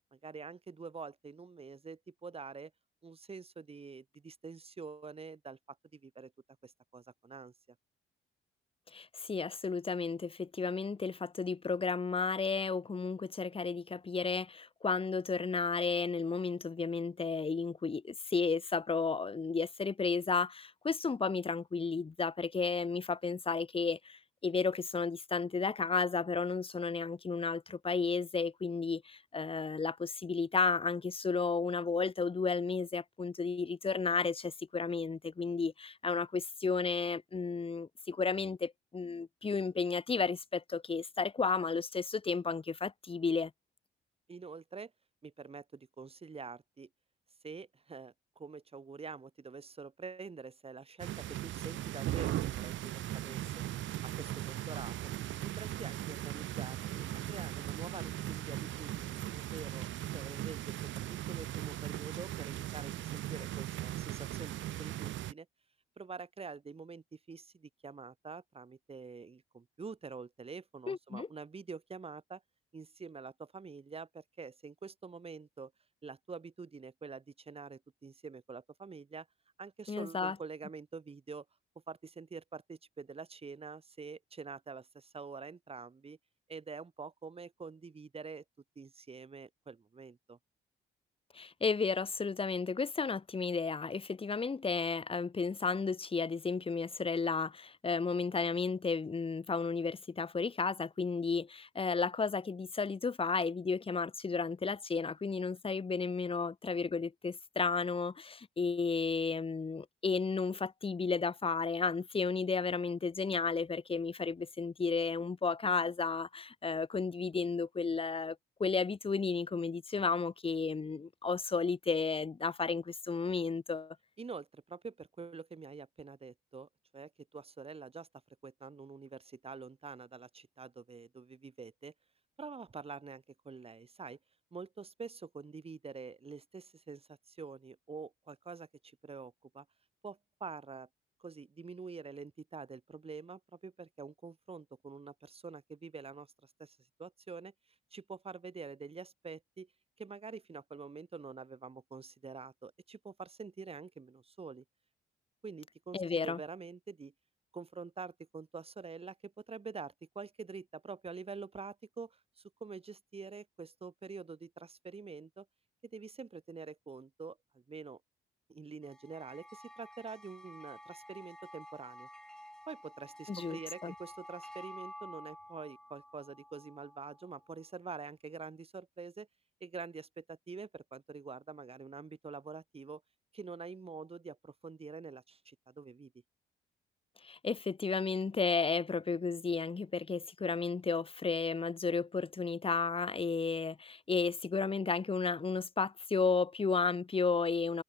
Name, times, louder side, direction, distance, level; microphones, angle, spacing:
voice 1, 0.1-2.7 3.0-6.3 6.6-7.5 44.3-44.9 45.2-46.9 47.4-53.6 54.0-55.1 55.4-65.5 66.0-72.4 72.7-75.7 76.0-79.3 79.6-81.5 81.9-86.2 86.5-88.4 88.8-90.4 124.2-126.7 126.9-128.1 128.4-131.9 132.4-134.2 134.5-139.7 140.0-140.9 141.2-147.5 147.9-149.7 150.0-154.6 155.4-157.1 157.5-162.2 162.6-165.5 165.8-168.0 168.5-172.1 172.7-179.3 179.6-183.0 183.3-186.1, right 5 dB, 30° right, 1.8 m, -47 dB
voice 2, 8.9-43.5 70.9-71.3 79.9-80.4 91.3-124.0 155.9-156.4 173.3-173.9 187.2-197.8, left 4 dB, 30° left, 1.4 m, -33 dB
sound 1, 51.0-65.3, right 14 dB, 70° right, 0.7 m, -38 dB
sound 2, 168.9-177.5, equal, 5° left, 6.5 m, -52 dB
cardioid pair, 90°, 20 cm